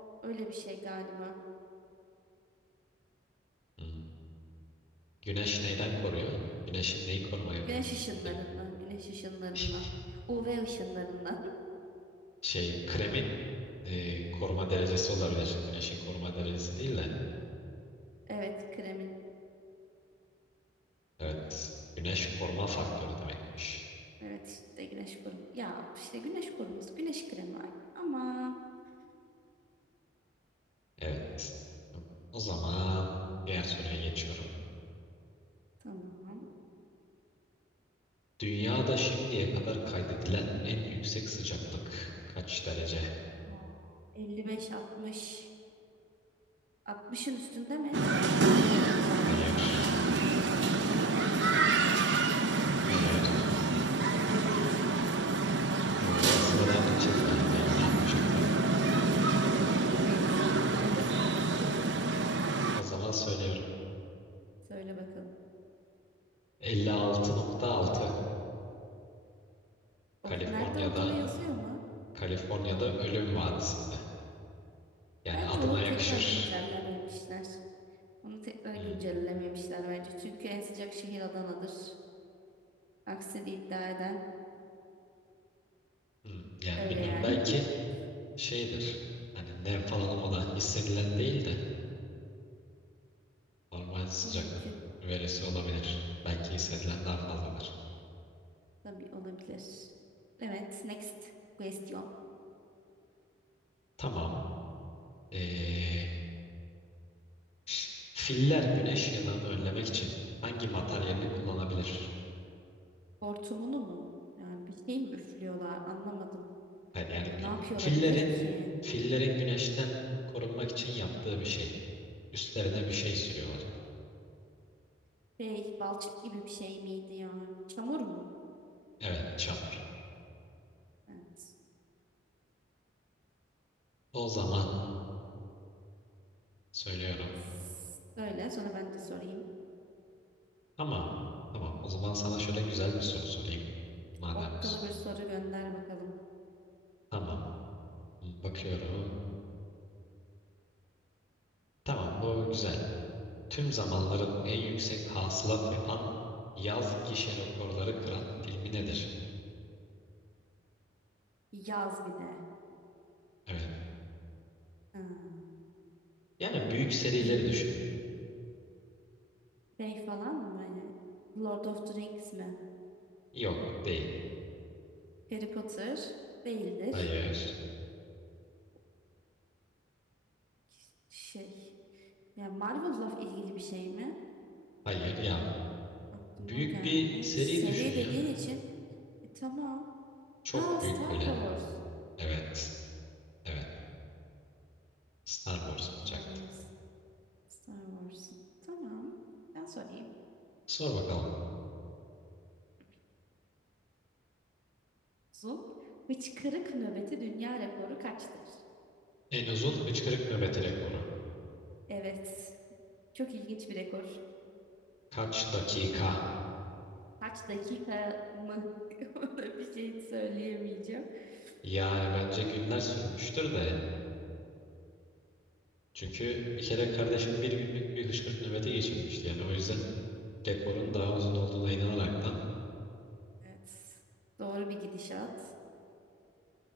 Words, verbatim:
Öyle bir şey galiba. Hı. Güneş neyden koruyor? Güneş neyi korumaya Güneş kullanıyor? ışınlarından, güneş ışınlarından, U V ışınlarından. Şey, kremin e, koruma derecesi olabilir. Güneşin koruma derecesi değil de. Evet, kremin. Evet. Güneş koruma faktörü demekmiş. Evet işte güneş koruması. Ya işte güneş koruması, güneş kremi var. Ama Evet. O zaman diğer soruya geçiyorum. tamam. Dünyada şimdiye kadar kaydedilen en yüksek sıcaklık kaç derece? elli beş altmış. altmışın üstünde mi? Hayır. Hayır. Sıradan çıkmayan O zaman söylüyorum. Söyle bakalım. elli altı nokta altı. Of, nerede Kaliforniya'da olduğunu yazıyor mu? Kaliforniya'da Ölüm Vadisi'nde. Yani Bence adına onu tekrar yakışır. güncellememişler. Onu tekrar güncellememişler bence. Çünkü en sıcak şehir Adana'dır. Aksini iddia eden Hmm, Yani öyle bilmiyorum, yani. belki şeydir. Hani nem falan o da hissedilen değil de normal sıcaklık Mümkün. verisi olabilir. Belki hissedilen daha fazladır. Tabii olabilir. Evet, next question. Tamam. Ee, filler güneş ışığını önlemek için hangi materyalini kullanabilir? Hortumunu mu? Yani bir şey mi üflüyorlar? Anlamadım. Yani, yani Ne yapıyor olabilir fillerin ki? fillerin güneşten korunmak için yaptığı bir şey. Üstlerine bir şey sürüyorlar. Şey, balçık gibi bir şey miydi ya? Çamur mu? Evet, çamur. Evet. O zaman söylüyorum. Söyle, sonra ben de sorayım. Tamam. Tamam. O zaman sana şöyle güzel bir soru sorayım. Madem Okkalı bir soru gönder bakalım. Tamam. Bakıyorum. Tamam, bu güzel. Tüm zamanların en yüksek hasılat yapan yaz gişe rekorları kıran filmi nedir? Yaz bir de. Evet. Ha. Yani büyük serileri düşün. Şey falan mı böyle? Lord of the Rings mi? Yok, değil. Harry Potter değildir. Hayır. Şey, ya Marvel'la ilgili bir şey mi? Hayır ya. Aklıma Büyük bir gelmedi. seri düşün Seri ya. dediğin için. E, tamam. Çok Ha, büyük Star böyle. Wars. Evet. Evet. Star Wars olacaktı. Evet. Star Wars. Tamam. Ben sorayım. Sor bakalım. Uzun hıçkırık nöbeti dünya rekoru kaçtır? En uzun hıçkırık nöbeti rekoru. Evet. Çok ilginç bir rekor. Kaç dakika? Kaç dakika mı? Ona bir şey söyleyemeyeceğim. Yani bence günler sürmüştür de. Çünkü bir kere kardeşim bir günlük bir hıçkırık nöbeti geçirmişti. Yani o yüzden rekorun daha uzun olduğuna inanaraktan Evet. Doğru bir gidişat.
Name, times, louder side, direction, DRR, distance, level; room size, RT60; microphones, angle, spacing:
voice 1, 0.2-1.3 7.7-9.8 10.3-11.4 18.3-19.1 24.2-27.7 27.9-28.5 35.8-36.5 41.5-41.7 43.4-45.5 46.9-48.0 48.5-49.3 50.7-51.8 54.2-54.9 58.4-58.6 59.4-61.7 62.1-62.2 64.7-65.3 70.2-71.8 72.6-73.1 75.3-77.6 78.2-81.9 83.1-84.2 86.8-87.4 94.2-94.8 98.8-99.9 100.4-101.3 101.6-102.1 113.2-114.1 114.4-116.4 117.3-118.7 125.4-128.2 131.1-131.5 138.2-139.4 144.3-146.1 154.2-154.3 161.5-162.4 164.9-165.6 167.2-168.0 169.8-170.9 171.3-172.5 175.3-176.1 176.4-177.1 180.8-181.7 182.0-182.1 182.4-184.1 186.1-187.3 187.6-188.6 189.3-189.8 190.5-191.7 196.0-196.5 197.7-198.4 198.7-199.1 199.5-200.1 205.3-205.6 206.2-208.6 211.9-212.5 213.1-214.2 217.2-218.7 219.0-221.5 233.4-234.0 234.4-235.5, right 1 dB, 45° right, 3 dB, 2.2 m, -39 dB
voice 2, 5.2-6.4 6.7-7.6 8.2-8.4 9.5-9.9 12.4-13.3 13.8-17.1 21.2-23.9 31.0-31.5 31.9-32.0 32.3-33.1 33.5-34.5 38.4-41.6 41.9-42.1 42.5-43.1 49.3-49.9 52.8-53.3 56.0-58.4 62.7-63.6 66.6-68.1 70.2-71.1 72.1-74.0 75.2-76.5 78.8-79.0 86.2-87.6 88.4-89.0 89.3-91.6 93.7-94.4 95.0-97.7 104.0-104.4 105.3-106.1 107.7-110.1 110.4-112.1 116.9-117.5 117.8-118.3 118.8-120.0 120.3-121.7 122.3-123.6 129.0-129.8 134.1-134.7 136.7-137.3 140.8-141.1 141.5-143.6 144.2-144.8 147.1-147.4 148.2-149.1 151.9-152.8 153.5-156.1 156.6-159.1 163.5-163.7 166.4-167.7 173.3-173.6 173.8-174.1 176.9-177.5 184.9-185.4 186.4-188.1 190.4-191.3 192.2-192.7 193.4-193.6 195.3-196.2 200.7-201.2 209.3-211.0 215.1-216.2 221.6-223.8 225.9-229.8 230.4-232.4, left 1 dB, 35° left, 2 dB, 4.2 m, -33 dB
sound 1, 47.9-62.8, right 3 dB, 70° right, 1.1 m, -28 dB
27.5 x 25.5 x 6.9 m, 2.7 s
head